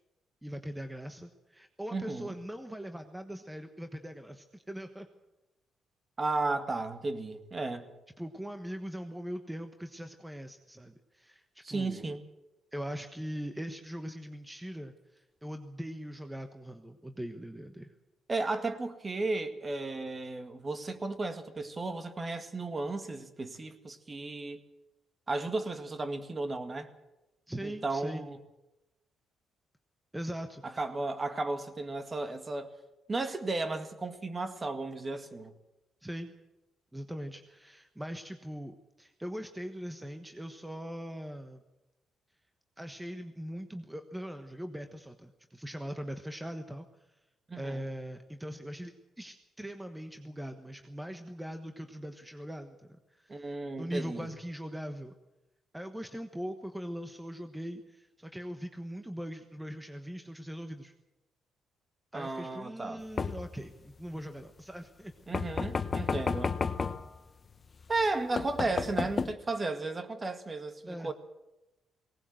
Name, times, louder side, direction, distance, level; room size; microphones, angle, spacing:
voice 1, 0.4-5.1 8.2-12.1 12.7-17.9 27.5-28.3 30.1-30.8 33.2-33.3 36.0-36.3 36.9-41.6 42.8-46.9 47.5-55.1 55.7-60.9 62.1-65.1 70.9-71.1, equal, 5° right, 1.3 m, -41 dB
voice 2, 1.9-2.3 6.2-7.9 11.6-12.2 18.3-24.6 25.3-26.9 27.6-28.4 30.6-32.7 33.1-35.5 47.5-47.8 53.3-54.3 62.1-63.0 65.3-66.6 67.9-71.1, right 3 dB, 30° right, 1.9 m, -34 dB
sound 1, 63.2-63.7 65.3-67.1 67.9-68.0 68.4-69.3, left 5 dB, 35° left, 1.0 m, -32 dB
18.5 x 18.5 x 7.8 m
cardioid pair, 90°, 0 cm